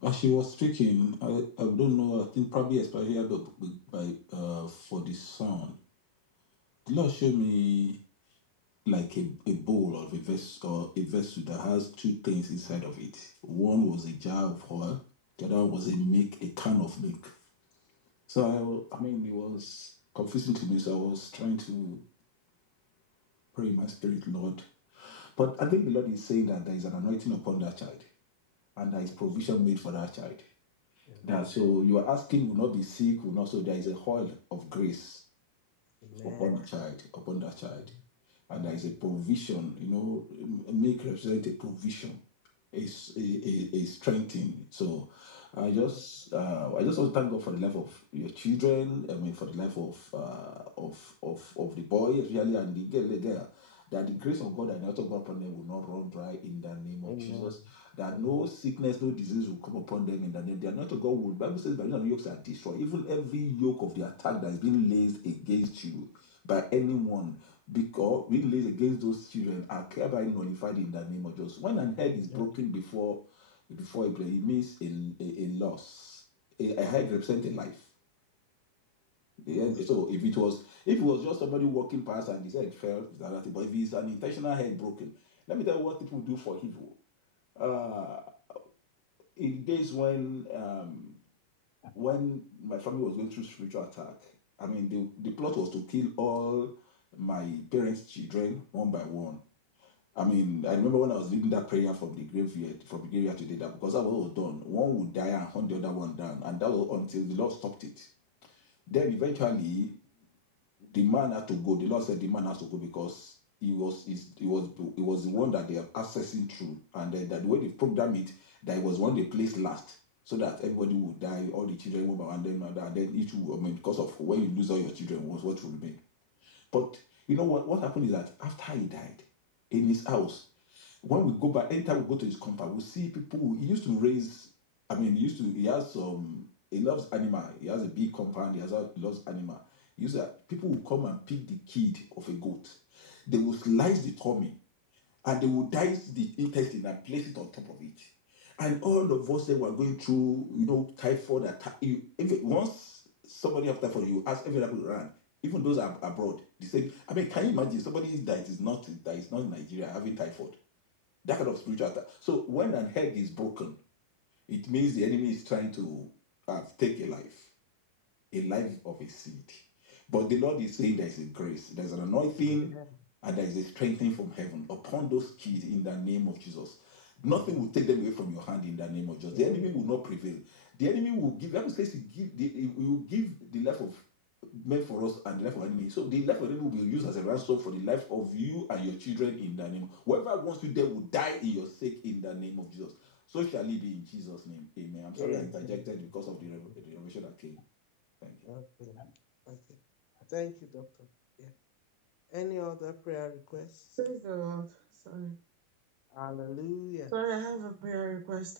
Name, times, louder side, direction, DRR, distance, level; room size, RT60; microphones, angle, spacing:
voice 1, 0.0-5.8 6.9-8.0 8.9-15.0 15.4-17.3 18.3-22.0 23.5-24.7 24.9-28.1 28.8-30.5 31.2-35.2 36.2-37.8 38.5-42.2 42.7-76.2 76.6-77.8 79.5-85.1 85.5-86.9 87.6-88.2 89.4-91.1 92.0-94.3 94.6-96.7 97.1-99.4 100.2-108.1 108.9-110.0 110.9-113.3 113.6-119.9 120.3-126.0 126.4-126.9 127.3-129.1 129.7-130.4 130.7-134.5 134.9-136.4 136.7-139.6 140.0-144.5 145.2-148.1 148.4-153.0 153.3-155.1 155.4-160.5 161.2-163.7 164.5-166.1 166.5-167.5 168.3-172.7 173.2-184.0 184.5-192.9 193.3-197.6 198.2-198.4, left 5 dB, 70° left, -2 dB, 2.5 m, -31 dB
voice 2, 36.0-36.5 37.9-38.0 38.8-38.9 57.0-57.5 58.1-58.4 72.0-72.4 79.5-79.7 172.7-172.8 179.3-179.7 195.2-196.0 198.5-199.1 199.5-199.6 200.3-200.8 201.4-201.5 202.3-203.8 206.1-207.1, left 12 dB, 90° left, 10 dB, 2.5 m, -40 dB
voice 3, 204.0-204.8 205.1-205.4 207.1-208.5, right 7 dB, 80° right, 7 dB, 2.1 m, -35 dB
7.3 x 6.6 x 2.5 m, 0.36 s
omnidirectional pair, 4.1 m